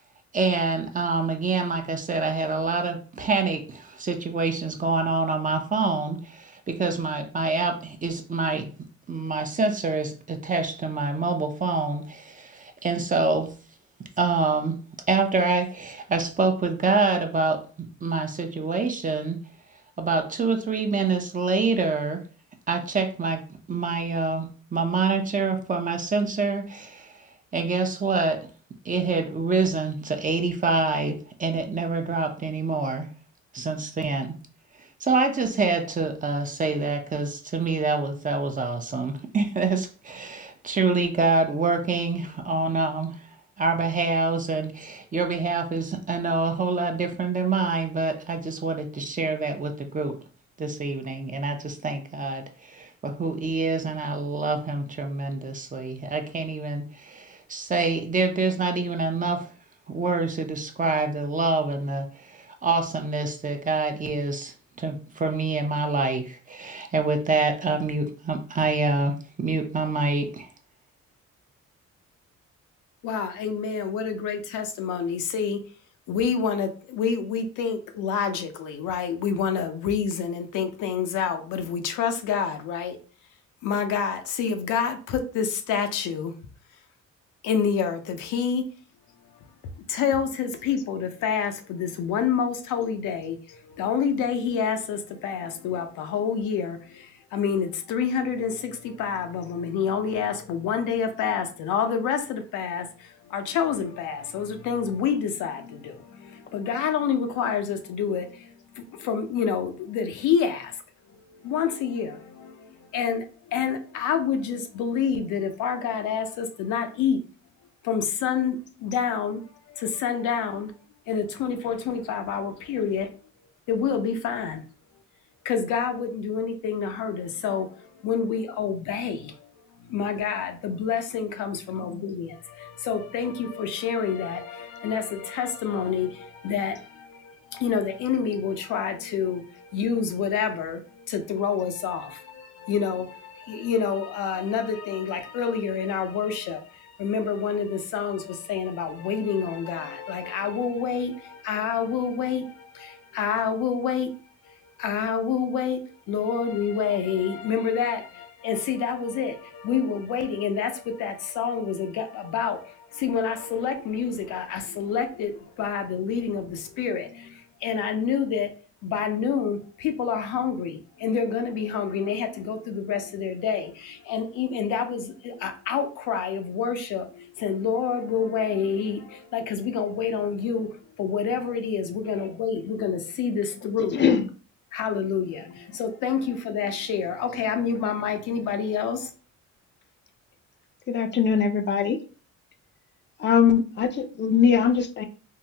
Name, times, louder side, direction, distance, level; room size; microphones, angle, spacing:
voice 1, 0.3-13.5 14.2-14.8 15.1-19.4 20.0-22.2 22.7-23.4 23.7-27.1 27.5-28.5 28.8-33.1 33.5-34.4 35.0-43.2 43.6-50.2 50.6-59.5 59.9-70.5, right 3 dB, 25° right, 0.6 m, -26 dB
voice 2, 73.0-75.6 76.1-83.0 83.6-86.3 87.4-88.7 89.8-110.8 111.1-117.2 117.8-120.7 121.1-123.1 123.7-124.6 125.4-129.5 129.8-154.1 154.4-168.5 168.8-184.0 184.7-189.1, left 7 dB, 90° left, 0.6 m, -28 dB
voice 3, 183.9-184.3 190.9-192.0 193.2-195.0, left 7 dB, 40° left, 0.4 m, -21 dB
3.6 x 2.1 x 2.7 m
cardioid pair, 90°, 30 cm